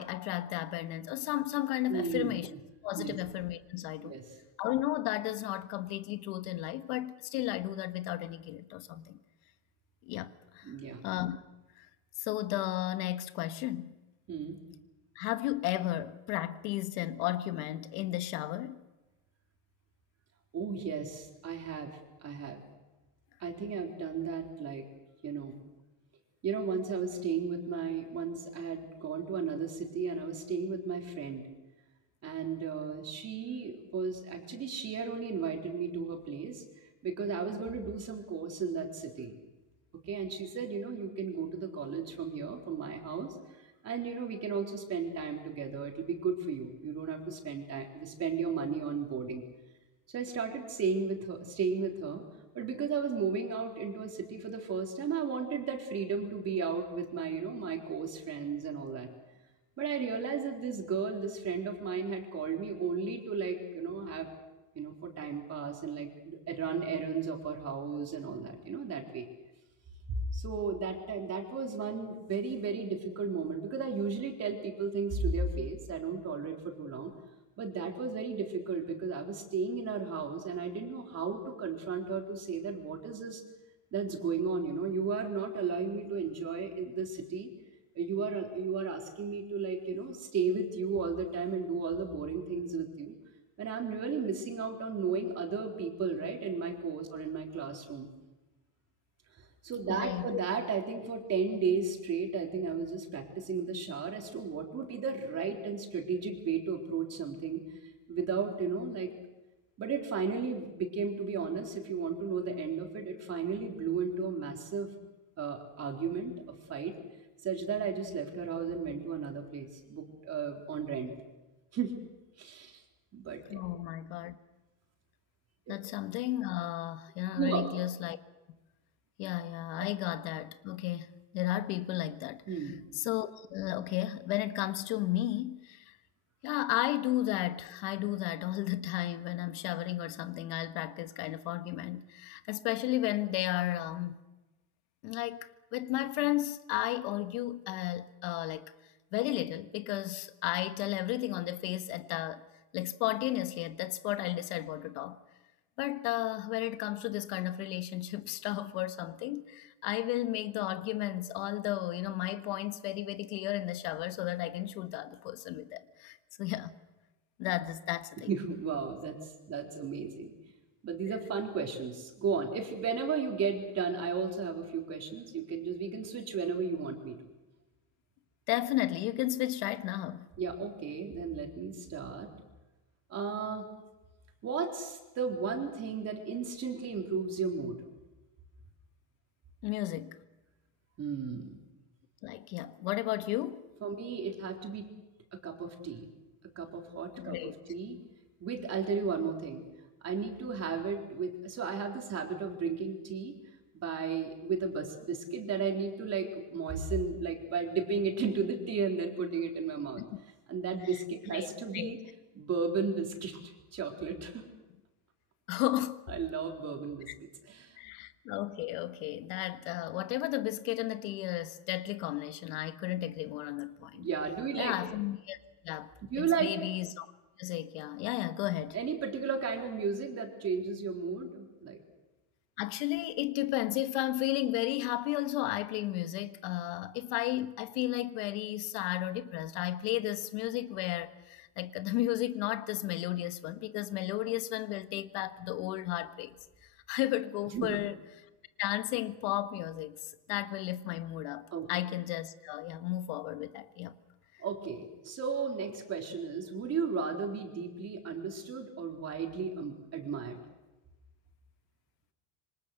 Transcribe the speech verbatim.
attract the abundance, or some some kind of affirmation, positive affirmations I do. Yes. I know that is not completely truth in life, but still I do that without any guilt or something. Yep. Yeah. uh, so the next question: Hmm. have you ever practiced an argument in the shower? Oh, yes, I have. I have. I think I've done that, like, you know, you know, once I was staying with my, once I had gone to another city and I was staying with my friend. And uh, she was actually, she had only invited me to her place because I was going to do some course in that city. Okay. And she said, you know, you can go to the college from here, from my house. And, you know, we can also spend time together. It'll be good for you. You don't have to spend time, spend your money on boarding. So I started staying with her, staying with her. But because I was moving out into a city for the first time, I wanted that freedom to be out with my, you know, my course friends and all that. But I realized that this girl, this friend of mine, had called me only to, like, you know, have, you know, for time pass and like run errands of her house and all that, you know, that way. So that time, that was one very, very difficult moment because I usually tell people things to their face. I don't tolerate for too long. But that was very difficult because I was staying in her house and I didn't know how to confront her to say that what is this that's going on. You know, you are not allowing me to enjoy in the city. You are you are asking me to, like, you know, stay with you all the time and do all the boring things with you. When I'm really missing out on knowing other people, right, in my course or in my classroom. So that for Right. that, I think for ten days straight, I think I was just practicing in the shower as to what would be the right and strategic way to approach something without, you know, like, but it finally became, to be honest, if you want to know the end of it, it finally blew into a massive uh, argument, a fight, such that I just left her house and went to another place, booked uh, on rent. But yeah. Oh my God. That's something, uh, you know, No. ridiculous. Like, yeah, yeah, I got that. Okay, there are people like that. Hmm. So, uh, okay, when it comes to me, yeah, I do that. I do that all the time when I'm showering or something. I'll practice kind of argument, especially when they are um, like with my friends. I argue uh, uh, like very little because I tell everything on the face at the like spontaneously at that spot. I'll decide what to talk. But uh, when it comes to this kind of relationship stuff or something, I will make the arguments, all the, you know, my points very, very clear in the shower so that I can shoot the other person with it. So yeah, that's that's the thing. Wow, that's that's amazing. But these are fun questions. Go on. If whenever you get done, I also have a few questions. You can just we can switch whenever you want me to. Definitely, you can switch right now. Yeah, okay, then let me start. Uh, what's the one thing that instantly improves your mood? Music, Hmm. like yeah. What about you? For me, it had to be a cup of tea, a cup of hot cup of Great. tea. With, I'll tell you one more thing. I need to have it with. So I have this habit of drinking tea by with a bus, biscuit that I need to, like, moisten, like by dipping it into the tea and then putting it in my mouth. And that biscuit has Great, to great. be bourbon biscuit chocolate. I love bourbon biscuits. Okay, okay. That uh, whatever the biscuit and the tea is deadly combination. I couldn't agree more on that point. Yeah. Do you Yeah, for like? me, it's, yeah, Do you it's like babies, music. Yeah, yeah, yeah. Go ahead. any particular kind of music that changes your mood? Like. Actually, it depends. If I'm feeling very happy, also I play music. Uh, if I I feel like very sad or depressed, I play this music where like the music, not this melodious one, because melodious one will take back to the old heartbreaks. I would go for dancing pop musics that will lift my mood up. I Okay. can just uh, yeah move forward with that. Yep. Okay. So next question is: would you rather be deeply understood or widely um, admired?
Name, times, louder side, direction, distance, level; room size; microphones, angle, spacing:
voice 1, 0.0-2.5 2.8-4.2 4.6-9.2 10.0-10.7 11.0-11.4 11.8-11.9 12.2-14.0 15.1-18.8 99.9-100.4 123.5-124.3 125.7-128.2 129.2-132.4 132.9-136.0 136.4-144.2 145.0-148.7 149.1-152.4 152.7-155.2 155.8-166.8 167.4-168.3 178.5-180.3 189.6-190.2 192.2-193.7 197.2-197.5 210.0-210.1 210.9-211.0 211.3-211.5 211.7-212.0 215.5-216.1 217.1-217.2 217.8-224.1 224.6-225.4 225.6-227.1 227.4-228.8 232.6-246.3 246.6-248.0 248.6-253.9, left 16 dB, 85° left, 1.6 m, -34 dB
voice 2, 1.9-2.3 2.9-3.1 4.0-4.2 10.6-11.0 14.3-14.6 20.5-21.9 22.2-22.6 23.4-24.8 25.2-25.6 26.4-31.5 32.2-36.6 37.0-39.4 40.1-43.3 43.8-49.4 50.1-52.2 52.5-59.1 59.8-64.3 64.8-69.3 70.3-77.1 77.6-83.4 83.9-87.5 87.9-93.1 93.6-98.1 99.6-107.6 108.1-109.1 109.8-114.9 115.4-116.9 117.4-121.1 121.7-121.9 122.4-122.8 123.1-123.6 125.7-125.8 127.4-127.7 132.5-132.8 168.3-170.3 170.8-177.2 180.4-182.3 183.1-183.7 184.4-187.8 191.0-191.6 193.8-194.9 195.3-196.1 196.6-198.0 198.4-199.6 200.0-203.3 203.7-210.0 210.5-212.0 212.3-214.4 216.1-217.1 217.5-217.8 223.9-224.8 226.1-226.5 228.7-231.8 247.5-247.8 251.5-251.7 254.4-260.4, right 5 dB, 30° right, 4.1 m, -34 dB
27.0 x 25.5 x 6.7 m
cardioid pair, 160°, 46 cm